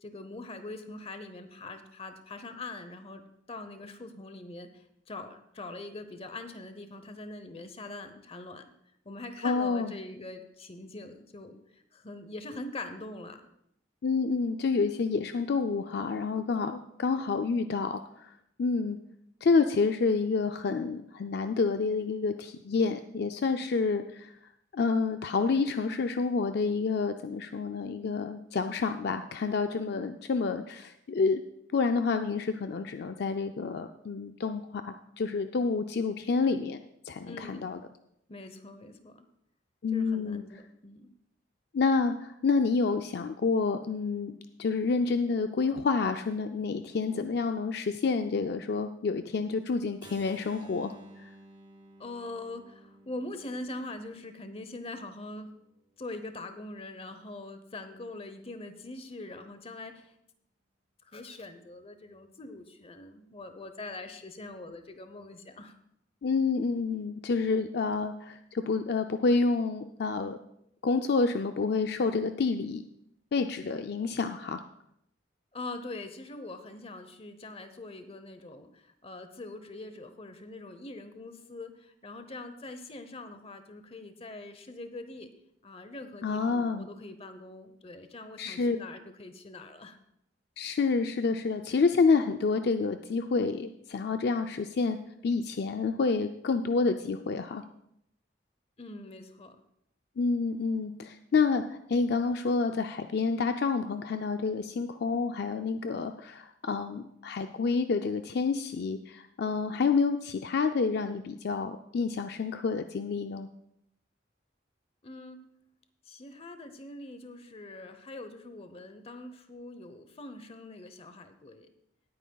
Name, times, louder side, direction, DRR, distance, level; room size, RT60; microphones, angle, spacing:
voice 1, 0.0-3.2 3.5-8.7 9.0-13.4 37.2-37.7 38.3-39.2 39.9-41.1 52.0-55.5 56.0-60.1 61.1-65.8 75.5-85.3 85.6-90.0 98.8-99.6 115.0-115.4 116.1-121.7, left 2 dB, 30° left, 9 dB, 0.8 m, -43 dB
voice 2, 9.4-9.9 14.0-18.3 18.6-19.0 19.4-24.3 24.7-31.4 31.7-34.8 35.2-36.8 37.1-37.8 39.8-40.4 41.7-50.9 51.2-51.3 66.2-70.4 70.8-72.8 73.3-74.6 86.2-86.9 88.4-88.8 90.6-95.0 95.2-97.6 100.2-113.5, left 4 dB, 60° left, 7 dB, 0.4 m, -28 dB
Keyboard (musical), 50.0-55.8, right 1 dB, 25° right, 1.8 m, -54 dB
18.5 x 9.1 x 2.3 m, 0.75 s
head